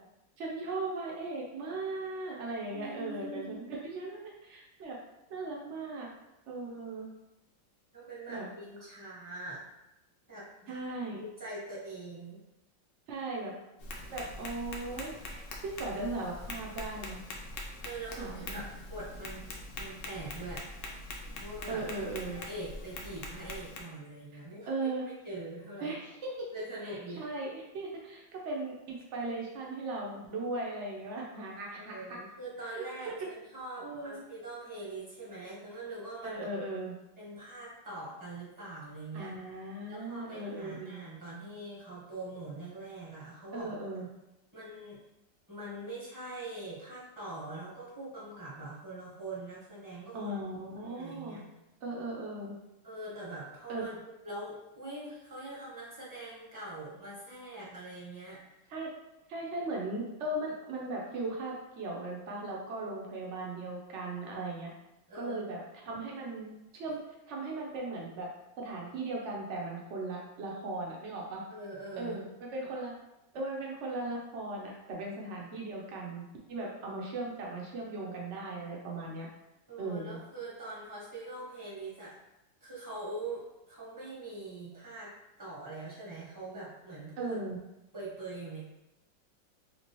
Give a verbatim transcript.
ฉันชอบพระเอกมากอะไรอย่างเงี้ยเออแต่ฉันก็ไม่ใช่แบบน่ารักมากเออก็เป็นแบแบบบอินชาแบบใช่รู้ใจตัวเองใช่แบบแบบโอ้ยที่กว่าจะสารภาพได้นะเออแล้วเหมือนแบบบทมันมันแปลกด้วยว่าเอแบบอเออเออพระเอกไปจีบพระเอกก่อนอะไรเงี้ยไม่เออ ไม่ค่อยเจอเท่าไหร่เลยสนุกดีใช่ก็เป็นอินสปิเรชันให้เราด้วยอะไรอย่างเงี้ย เออคือตอนแรกฉันชอบ เออ Hospital Playlist ใช่ไหมฉันก็นึกว่าเอมันแบบอเออเออเป็นภาคต่อกันหรือเปล่าอะไรอ่เงี้ยาแล้วพอไปเออเอหาออ่านตอนที่เขาโปรโมทแรกๆอ่ะเขาเออบอกเออมันมันไม่ใช่ภาคต่อแล้วก็ผู้กำกับอะคนละคนนักแสดงก็อ๋อคนละคนอะไรเงี้ยเออเออเออเออแต่แบบพอมันเออแล้วอุ้ยเขายังเอานักแสดงเก่ามาแทรกอะไรเงี้ยใช่ใช่ใช่เหมือนเออมันมันแบบฟิลคาบเกี่ยวกันป่ะแล้วก็โรงพยาบาลเดียวกันอะไรเงี้ยก็เลยแบเออบทำให้มันเชื่อมทำให้มันเป็นเหมือนแบบสถานที่เดียวกันแต่มันคนละละครอ่ะนึกออกปะเออเออเออมันเป็นคนละเออมันเป็นคนละละครอ่ะแต่เป็นสถานที่เดียวกันที่แบบเอามาเชื่อมจับมาเชื่อมโยงกันได้อะไรประมาณเนี้ยเออเออแล้วคือตอน Hospital Playlist อะคือเขาเขาไม่มีภาคต่อแล้วใช่ไหมเขาแบบเหมือนเอพูดอ เปรยๆอยู่ใน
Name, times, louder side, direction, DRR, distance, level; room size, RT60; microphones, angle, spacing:
voice 1, 0.4-5.0 5.3-6.1 6.5-7.0 8.3-8.5 10.7-11.2 13.1-13.5 14.1-17.2 18.2-18.6 21.7-22.4 24.7-25.0 25.8-26.5 26.8-32.2 32.7-33.3 33.8-34.2 36.2-36.9 39.1-41.0 43.5-44.1 50.1-51.4 51.8-52.5 53.7-53.8 58.7-58.9 59.3-64.7 65.1-67.0 67.3-68.3 68.6-71.4 72.0-72.9 73.3-76.2 76.5-79.3 79.8-80.2 87.2-87.6, right 2 dB, 75° right, -2 dB, 0.6 m, -38 dB
voice 2, 2.7-3.7 7.9-9.6 10.3-10.8 11.2-12.4 17.8-19.5 19.8-20.6 21.4-21.8 22.3-25.9 26.5-27.3 31.9-36.5 37.2-39.3 39.9-43.8 44.5-45.0 45.5-50.4 50.8-51.4 52.8-53.9 54.2-58.4 65.1-65.4 71.5-72.2 79.7-82.1 82.6-85.1 85.4-87.4 87.9-88.6, right 2 dB, 15° right, -8 dB, 0.9 m, -43 dB
Tap, 13.8-23.8, left 2 dB, 85° left, 0.6 m, -43 dB
3.3 x 2.8 x 3.0 m, 0.92 s
omnidirectional pair, 2.0 m